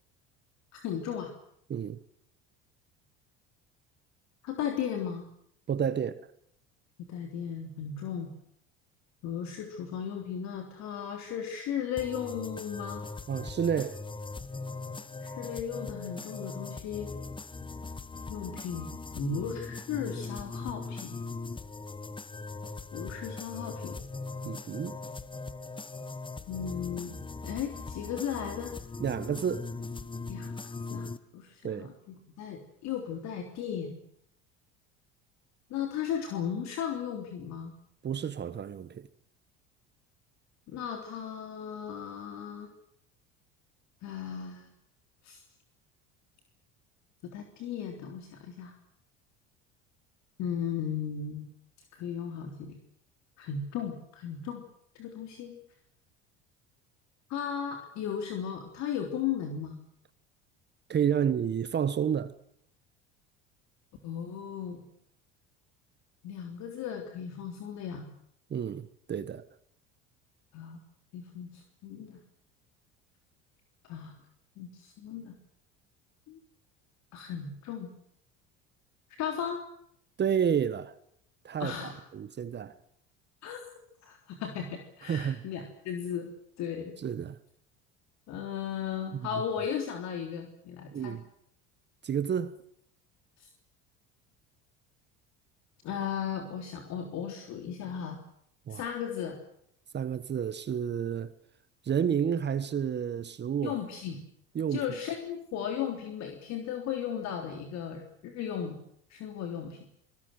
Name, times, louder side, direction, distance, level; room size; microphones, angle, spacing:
voice 1, 0.7-1.3 4.4-5.2 7.1-8.3 9.2-13.0 15.2-17.1 18.3-18.9 19.1-21.2 22.9-24.0 26.5-27.2 27.4-28.7 30.3-30.5 30.9-34.0 35.7-37.7 40.7-42.7 44.0-44.7 45.2-45.4 47.3-48.7 50.4-51.4 51.9-52.8 53.4-54.6 55.0-55.6 57.3-59.8 64.0-64.8 66.2-68.1 70.5-70.8 71.1-72.2 73.8-74.1 74.6-75.4 76.3-76.4 77.1-77.9 79.2-79.6 81.6-82.0 83.4-83.6 84.0-86.3 86.6-86.9 88.3-91.2 93.4-93.5 95.8-98.2 98.7-99.4 103.6-104.2 104.7-108.8 109.1-109.8, left 8 dB, 60° left, 3.6 m, -36 dB
voice 2, 5.7-6.3 13.3-14.0 24.4-25.0 29.0-29.7 31.6-31.9 38.0-39.1 60.9-62.3 68.5-69.5 80.2-80.9 81.4-82.7 85.1-85.4 87.0-87.4 89.1-89.3 90.9-91.2 92.0-92.6 98.7-98.9 99.9-101.3 101.8-103.8 104.5-104.8, right 8 dB, 35° right, 1.3 m, -30 dB
sound 1, 12.0-31.2, left 3 dB, 15° left, 1.4 m, -40 dB
25.0 x 19.5 x 7.9 m
supercardioid pair, 85°, 31 cm